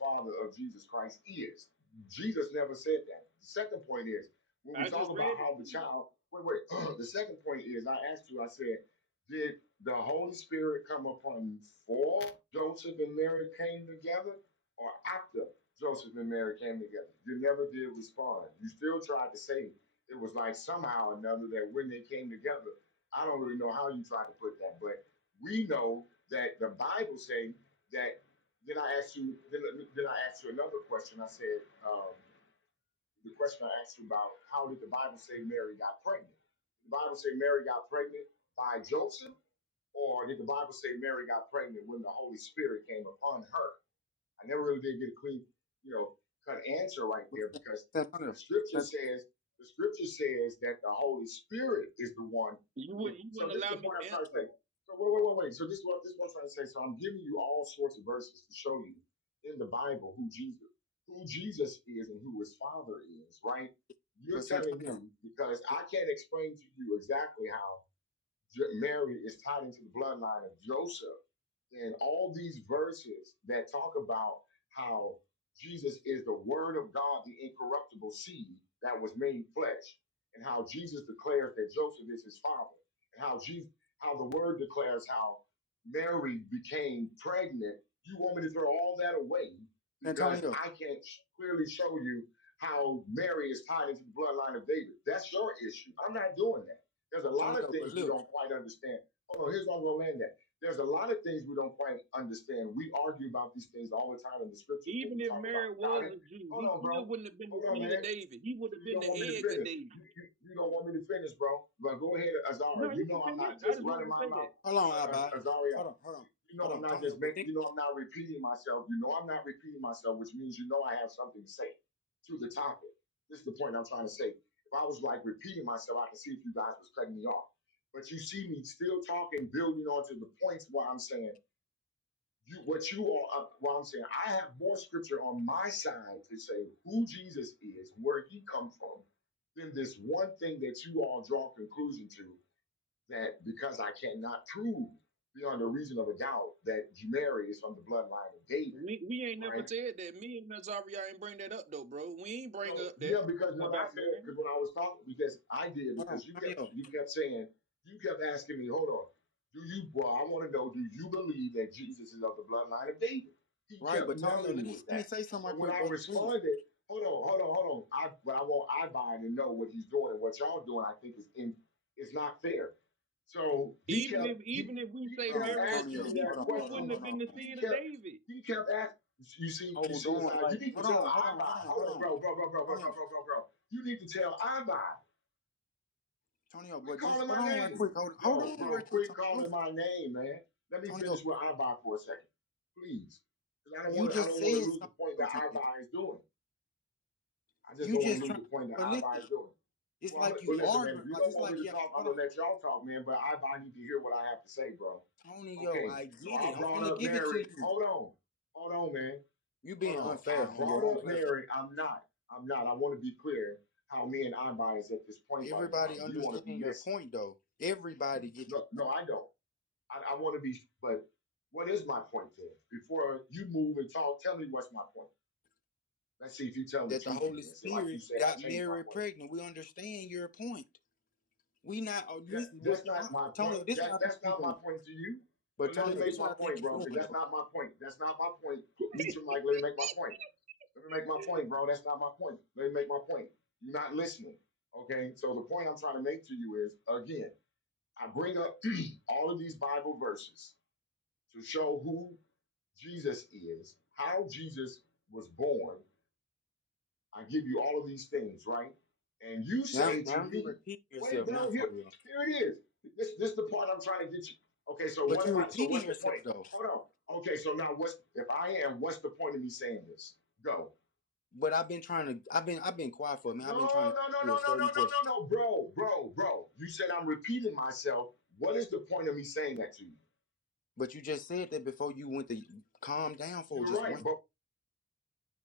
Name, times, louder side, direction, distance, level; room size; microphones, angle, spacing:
voice 1, 0.0-1.6 1.9-4.3 4.6-8.8 9.3-11.6 11.9-14.4 14.8-15.5 15.8-19.7 20.1-22.7 23.1-25.0 25.4-26.0 26.3-27.5 27.9-28.2 28.6-32.2 33.2-36.3 36.9-38.2 38.6-39.3 39.9-43.8 44.4-45.4 45.8-46.1 46.5-47.8 48.5-49.2 49.6-52.6 53.0-53.1 53.4-54.5 54.9-59.0 59.4-60.6 61.1-63.7 64.2-65.1 65.4-67.8 68.5-71.2 71.7-74.4 74.7-75.2 75.6-79.9 80.3-82.7 83.1-83.7 84.0-85.4 85.8-87.8 88.1-89.7 90.0-92.2 92.6-96.8 97.1-99.0 99.3-100.3 100.6-106.1 106.5-107.0 107.5-108.0 108.9-109.7 109.9-114.5 114.9-115.8 116.5-121.7 122.3-122.9 123.3-124.3 124.7-127.5 127.9-131.3 132.5-139.0 139.6-142.4 143.1-144.9 145.3-148.8 149.4-149.7 152.6-157.5 157.9-159.1 159.5-163.3 163.7-165.0 165.4-166.6 166.9-171.5 172.0-172.7 173.3-174.7 175.1-176.9 177.6-177.8 178.3-178.9 179.3-183.4 183.7-185.0 186.8-187.8 188.2-190.4 190.7-192.2 192.8-193.1 193.7-196.2 197.6-199.5 200.1-205.0 205.6-205.9 206.3-208.1 208.5-209.2 209.8-212.0 212.3-213.6 213.9-216.8 218.5-219.3 219.9-221.0 221.5-225.1 226.2-227.2 227.6-229.0 232.3-235.2 235.6-238.6 238.9-240.1 240.8-243.3 243.6-244.4 244.7-247.3 248.0-250.5 251.3-252.2 252.8-254.8 255.1-255.8 257.1-258.7 259.2-260.5 261.0-261.7 262.0-262.6 263.0-264.3 264.7-266.2 266.5-266.8 267.1-270.1 270.4-270.7 273.5-278.1 278.3-280.0 283.5-284.1, left 2 dB, 85° left, 1.0 m, -35 dB
voice 2, 4.7-5.8 52.8-54.4 104.9-109.9 112.7-114.5 148.7-153.2 153.6-154.3 173.9-178.2 238.8-239.9 240.2-240.3 240.9-241.4, right 4 dB, 40° right, 0.5 m, -39 dB
voice 3, 47.9-48.4 48.7-48.8 64.3-65.0 90.0-90.5 97.4-98.1 114.6-115.3 115.8-116.2 116.6-117.2 156.1-156.2 156.5-156.7 163.8-166.3 175.3-177.2 179.7-182.0 182.7-182.9 186.5-189.0 189.3-189.4 190.9-191.2 193.9-194.7 195.2-195.3 197.8-198.4 198.8-199.3 200.0-202.1 205.2-207.7 209.6-211.2 215.4-217.3 217.6-218.5 226.9-230.6 231.6-233.1 233.4-234.5 235.6-237.0 259.7-261.8 265.1-266.0 266.2-266.4 271.3-273.9 274.2-274.9 280.8-284.0, left 4 dB, 50° left, 0.5 m, -36 dB
9.9 x 3.3 x 3.2 m
head